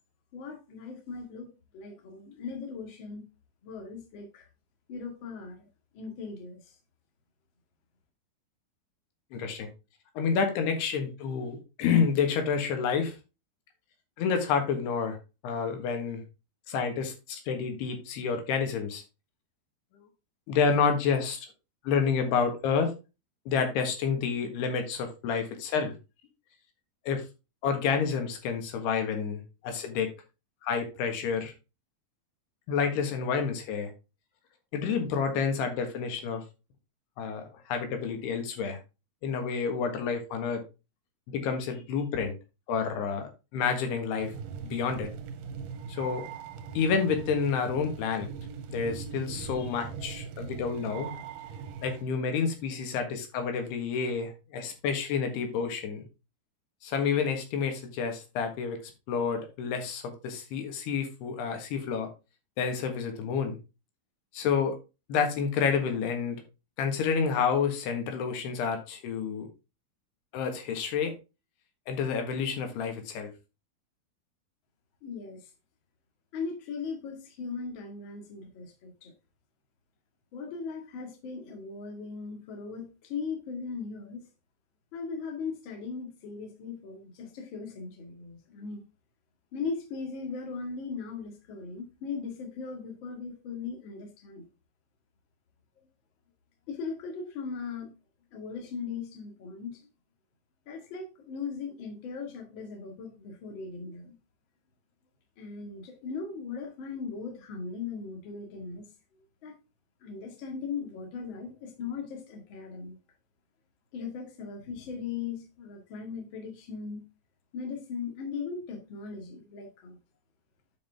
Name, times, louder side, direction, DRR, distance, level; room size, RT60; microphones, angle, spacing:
voice 1, 0.3-3.3 3.6-4.5 4.9-5.7 5.9-6.7 75.0-75.5 76.3-79.1 80.3-84.2 84.9-88.8 89.5-94.5 96.7-97.9 98.3-99.9 100.7-104.1 105.4-108.9 109.4-109.5 110.0-113.0 113.9-117.0 117.5-120.0, left 5 dB, 40° left, 2 dB, 2.1 m, -38 dB
voice 2, 9.3-9.7 10.2-13.2 14.2-15.2 15.4-16.2 16.7-19.0 20.5-21.4 21.9-22.9 23.5-26.0 27.1-27.2 27.6-30.1 30.6-31.5 32.7-33.9 34.7-36.5 37.2-38.8 39.2-40.6 41.3-42.3 42.7-44.3 44.6-45.1 45.9-46.3 46.8-48.3 48.7-51.1 51.8-56.0 56.8-58.8 59.1-62.1 62.6-63.6 64.3-64.8 65.1-66.4 66.8-69.5 70.3-71.1 71.9-73.3, left 6 dB, 80° left, 5 dB, 3.6 m, -29 dB
sound 1, 44.2-52.0, right 6 dB, 75° right, 2.0 m, -40 dB
10.0 x 5.4 x 3.5 m, 0.28 s
omnidirectional pair, 4.7 m